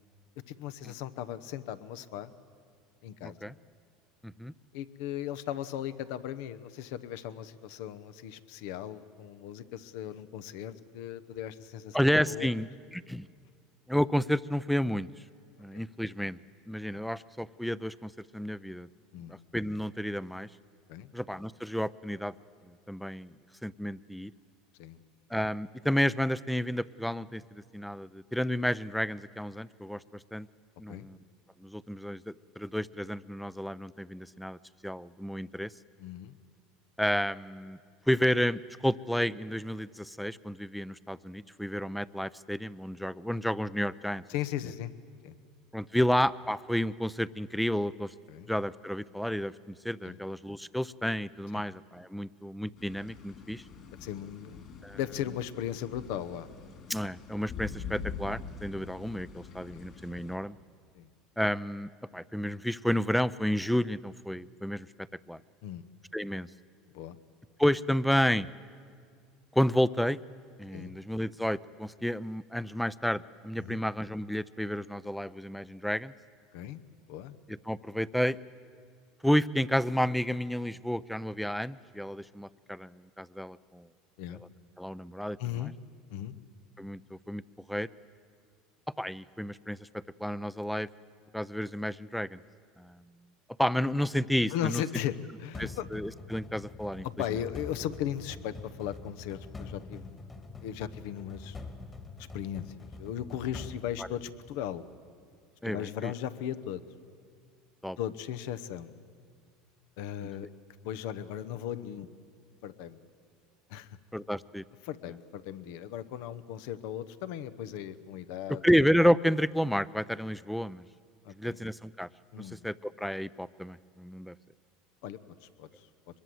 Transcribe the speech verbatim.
Eu tive uma sensação que estava sentado numa sofá, em Ok. casa, Uhum. e que eles estavam só ali a cantar para mim. Não sei se já tiveste alguma situação assim especial com música, se ou num concerto, que te deu esta sensação Olha, é tão boa. assim, eu a concertos não fui a muitos, eh, infelizmente. Imagina, eu acho que só fui a dois concertos na minha vida. Hum, Arrependo-me de não ter ido a mais. ok, Mas, opá, não surgiu a oportunidade eh, também recentemente de ir. sim. Ahm, e também as bandas que têm vindo a Portugal não têm sido assim nada de. Tirando o Imagine Dragons aqui há uns anos, que eu gosto bastante, Ok, não, pá, nos últimos dois, tre- dois, três anos no Nós Alive não tem vindo assim nada de especial do meu interesse. uhum, Ahm, fui ver eh, os Coldplay em dois mil e dezasseis, quando vivia nos Estados Unidos. Fui ver ao MetLife Stadium, onde jogam, onde jogam os New York Giants. sim, sim, sim, sim, sim, Pronto, vi lá, pá, foi um concerto incrível. Que eles- ok, já deves ter ouvido falar e deves conhecer, sim, daquelas luzes que eles têm e tudo sim. mais. Epá, é muito, muito dinâmico, muito fixe. Deve ser, mu- deve ser uma experiência brutal lá. Não é? É uma experiência espetacular, sem dúvida alguma. E aquele estádio ainda por cima é enorme. Sim. Ahm, epá, e foi mesmo fixe. Foi no verão, foi em julho, então foi, foi mesmo espetacular. Hum, Gostei imenso. boa, Depois também, quando voltei, em sim, dois mil e dezoito, consegui, hum, anos mais tarde, a minha uhum, prima arranjou-me bilhetes para ir ver os Nós Alive os Imagine Dragons. ok, boa, E então aproveitei. Fui, fiquei em casa de uma amiga minha em Lisboa, que já não havia há anos, e ela deixou-me lá ficar em casa dela com yeah, ela tinha lá o namorado e tudo mais. uhum, uhum, Foi muito, foi muito porreiro. Opa, e foi uma experiência espetacular no Nós Alive, por causa de ver os Imagine Dragons. Ah, opa, mas não, não senti isso, não não sei senti ter esse, esse feeling que estás a falar, Opa, infelizmente. eu, eu sou um bocadinho suspeito para falar de concertos, porque eu já tive, eu já tive inúmeras experiências. Eu, eu corri os festivais Vai. todos de Portugal. Os É festivais bem de verão fixe, já fui a todos. top. Todos, sem exceção. Muito Eh, fixe. que depois, olha, agora não vou a nenhum. Fartei-me. Fartaste de ir. É. Fartei-me, fartei-me de ir. Agora, quando há um concerto ou outro, também depois é com a Eu idade. queria ver era o Kendrick Lamar, que vai estar em Lisboa, mas os Ok. bilhetes ainda são caros. Não sei Hum. se é a tua praia hip hop também. Não não deve ser. Olha, podes, podes, podes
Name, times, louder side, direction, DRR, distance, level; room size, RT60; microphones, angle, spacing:
voice 1, 0.5-2.3 3.0-3.5 4.7-12.5 15.7-15.8 16.9-17.0 19.1-19.3 20.9-21.1 24.8-25.0 30.9-31.1 36.0-36.4 44.3-44.9 45.2-45.3 48.3-48.5 50.0-50.2 51.5-51.6 54.0-56.5 59.7-59.9 60.9-61.1 65.6-65.8 66.9-67.2 70.7-71.0 73.6-73.8 76.5-76.8 77.1-77.4 84.2-84.4 85.4-85.7 86.1-86.4 94.5-95.9 97.0-100.2 100.6-101.6 102.3-104.8 105.6-106.8 108.0-108.9 110.0-110.5 110.8-112.1 112.6-113.0 113.7-114.0 114.8-118.6 121.2-121.6 122.3-122.6 125.0-125.9, left 11 dB, 75° left, 14 dB, 0.9 m, -37 dB
voice 2, 3.2-3.5 4.2-4.5 11.9-12.7 12.9-13.3 13.9-15.1 15.6-16.4 16.7-18.9 19.3-20.5 21.1-22.3 22.9-23.3 23.6-24.3 25.3-30.0 30.3-30.5 30.8-31.2 31.6-34.6 34.8-35.7 37.0-37.8 38.1-44.2 45.7-48.1 48.5-53.6 54.8-55.0 56.9-60.6 61.4-64.9 65.3-65.4 66.1-66.5 67.6-68.5 69.5-70.2 70.6-76.1 77.5-78.4 79.2-83.9 84.8-85.7 86.8-87.4 87.7-87.9 89.0-90.9 91.3-92.4 92.8-92.9 93.6-94.8 95.6-97.1 105.6-106.1 107.8-108.0 110.2-110.3 114.1-114.6 118.6-120.8 121.4-122.1 122.4-124.3, equal, ahead, 18 dB, 0.5 m, -31 dB
sound 1, 52.8-60.4, left 6 dB, 50° left, 4.2 m, -44 dB
sound 2, 95.5-104.7, left 3 dB, 20° left, 1.7 m, -45 dB
23.5 x 21.5 x 7.8 m, 2.2 s
supercardioid pair, 105°, 0 cm